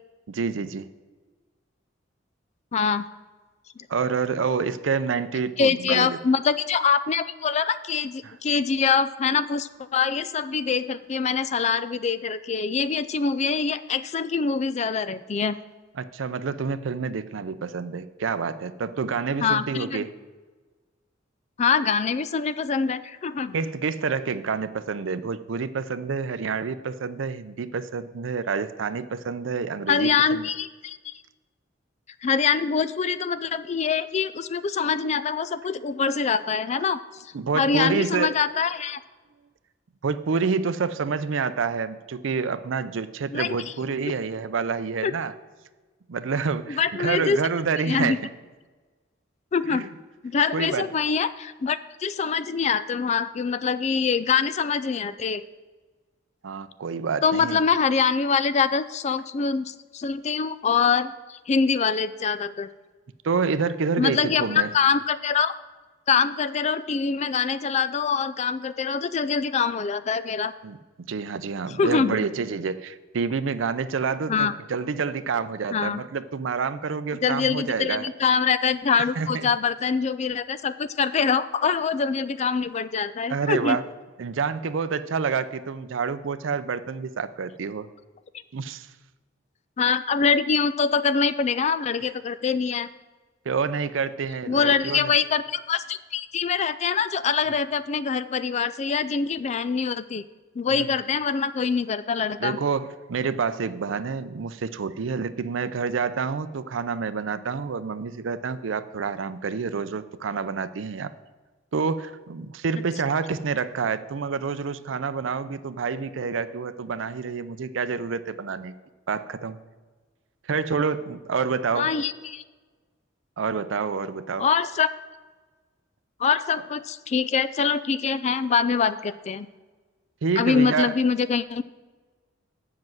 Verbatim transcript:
जी जी जी। हाँ। और और ओ स्कैम नाइनटी टू केजीएफ वाले। मतलब कि जो आपने अभी बोला ना, केजी केजीएफ है ना, पुष्पा, ये सब भी देख रखी है मैंने, सलार भी देख रखी है, ये भी अच्छी मूवी है। ये एक्शन की मूवी ज्यादा रहती है। अच्छा, मतलब तुम्हें फिल्में देखना भी पसंद है, क्या बात है, तब तो गाने भी हाँ सुनती होगी। फिल्म। हाँ गाने भी सुनने पसंद है। किस किस तरह के गाने पसंद है? भोजपुरी पसंद है, हरियाणवी पसंद है, हिंदी पसंद है, राजस्थानी पसंद है, अंग्रेजी पसंद? हरियाणवी। हरियाणवी भोजपुरी तो मतलब कि ये है कि उसमें कुछ समझ नहीं आता, वो सब कुछ ऊपर से जाता है है ना। भोजपुरी हरियाणवी से समझ आता है। भोजपुरी ही तो सब समझ में आता है, क्योंकि अपना जो क्षेत्र नहीं नहीं, भोजपुरी ही है, यह वाला ही है ना। मतलब बट घर मुझे घर समझ उधर ही नहीं है। आती। घर कोई बेशक बात। वही है। बट मुझे समझ नहीं आते वहां की, मतलब कि ये गाने समझ नहीं आते। हाँ कोई बात तो नहीं। मतलब मैं हरियाणवी वाले ज्यादा सॉन्ग सुन, सुनती हूँ, और हिंदी वाले ज्यादातर। तो इधर किधर गई मतलब थी कि अपना घूमने? काम करते रहो, काम करते रहो, टीवी में गाने चला दो और काम करते रहो, तो जल्दी जल्दी काम हो जाता है मेरा। जी हाँ जी हाँ, यह बड़ी अच्छी चीज है। टीवी में गाने चला दो तो हाँ। जल्दी जल्दी काम हो जाता है, हाँ मतलब तुम आराम करोगे और जल्दी काम हो जल्दी जितने जाएगा। भी काम रहता है, झाड़ू पोछा बर्तन जो भी रहता है, सब कुछ करते रहो और वो जल्दी जल्दी काम निपट जाता अरे है। वाह, जान के बहुत अच्छा लगा कि तुम झाड़ू पोछा और बर्तन भी साफ करती हो। हाँ अब लड़की हूं तो तो करना ही पड़ेगा, अब लड़के तो करते नहीं है। क्यों नहीं करते हैं वो लड़कियों लड़के ने? वही करते हैं बस, जो पीजी में रहते हैं ना, जो अलग रहते हैं अपने घर परिवार से, या जिनकी बहन नहीं होती, वही हम्म, करते हैं, वरना कोई नहीं करता लड़का। देखो, मेरे पास एक बहन है, मुझसे छोटी है, लेकिन मैं घर जाता हूँ तो खाना मैं बनाता हूँ और मम्मी से कहता हूँ कि आप थोड़ा आराम करिए, रोज रोज तो खाना बनाती हैं आप। तो सिर पे चढ़ा अच्छा। किसने रखा है? तुम अगर रोज रोज खाना बनाओगी तो भाई भी कहेगा कि वह तो बना ही रही है, मुझे क्या जरूरत है बनाने की, बात खत्म। खैर छोड़ो। और बताओ। हाँ ये भी है। और बताओ और बताओ। और सब और सब कुछ ठीक है, चलो ठीक है, हैं बाद में बात करते हैं। ठीक है अभी भैया। मतलब कि मुझे कहीं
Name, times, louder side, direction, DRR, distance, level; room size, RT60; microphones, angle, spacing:
voice 1, 0.3-0.9 3.9-6.2 8.2-8.4 16.0-20.1 23.5-30.5 37.3-38.3 40.0-45.3 46.1-48.3 49.7-49.9 50.5-50.9 56.4-57.6 63.2-64.7 70.6-70.8 71.1-78.1 79.2-79.5 83.3-83.8 84.2-87.9 88.5-88.9 93.5-95.1 100.7-100.9 102.4-111.1 111.7-118.7 119.1-119.6 120.5-121.9 123.4-124.5 130.2-131.0, right 5 dB, 80° right, 13 dB, 0.5 m, -28 dB
voice 2, 2.7-3.1 3.8-3.9 5.6-15.6 19.4-20.0 21.6-23.6 29.9-31.1 32.2-37.0 37.5-39.0 43.3-43.5 45.0-45.1 46.7-47.4 47.9-48.2 49.5-49.8 50.2-55.4 57.2-62.7 64.0-65.5 66.1-70.5 71.8-72.3 74.3-74.5 75.7-76.0 77.2-83.8 89.8-92.9 94.5-100.2 100.6-102.6 121.8-122.4 124.4-124.9 126.2-129.5 130.4-131.6, left 6 dB, 35° left, 14 dB, 0.3 m, -24 dB
7.6 x 5.9 x 7.8 m, 1.3 s
head